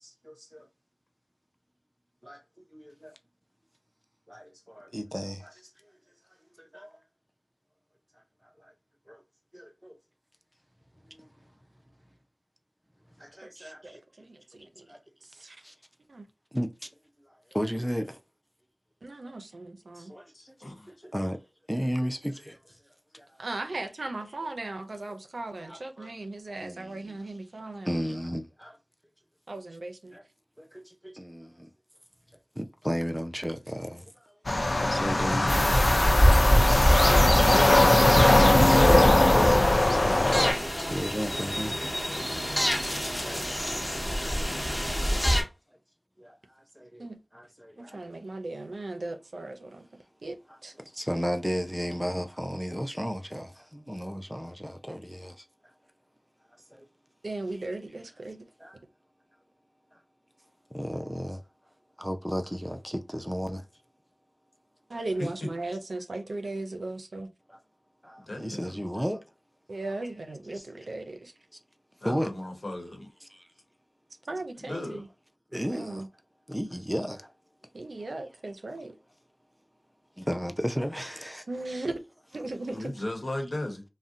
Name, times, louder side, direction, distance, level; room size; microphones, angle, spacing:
voice 1, 0.0-0.7 2.2-2.4 2.7-3.1 4.3-5.7 6.6-7.0 8.6-8.7 9.1-9.2 9.5-10.0 11.2-11.3 13.2-14.0 14.6-15.0 15.6-15.7 16.5-16.9 17.5-18.2 20.0-21.4 21.7-22.6 23.1-23.3 25.7-26.1 26.6-27.2 27.8-28.8 30.1-30.2 30.6-31.7 32.6-34.1 34.8-35.5 39.2-41.9 42.5-42.7 43.0-43.8 44.1-45.5 46.2-46.4 46.8-47.1 47.3-48.0 50.8-55.4 56.7-56.9 58.6-58.8 60.7-61.4 62.0-63.6 67.5-67.6 68.0-69.2 70.5-70.9 72.0-72.3 73.3-73.4 75.5-76.0 76.5-77.3 80.2-81.5, equal, 5° right, 0.4 m, -35 dB
voice 2, 13.6-14.9 15.2-15.6 16.1-16.2 19.0-20.1 23.4-27.9 29.5-30.1 34.5-34.6 36.6-38.4 42.4-42.6 47.0-47.2 47.8-49.8 50.2-50.4 50.6-50.7 57.2-58.4 64.9-67.3 69.7-71.3 74.3-75.1 75.6-76.1 77.7-79.0 81.5-82.0 82.3-82.9, right 2 dB, 90° right, 0.4 m, -37 dB
voice 3, 20.3-20.9 65.2-65.3 68.2-68.7 72.0-73.1 74.6-75.0 82.7-83.8, left 1 dB, 70° left, 1.0 m, -36 dB
sound 1, 34.4-40.5, left 2 dB, 55° left, 0.4 m, -21 dB
sound 2, 35.5-45.4, equal, 20° left, 1.1 m, -25 dB
2.6 x 2.1 x 3.6 m
wide cardioid pair, 60°, 0 cm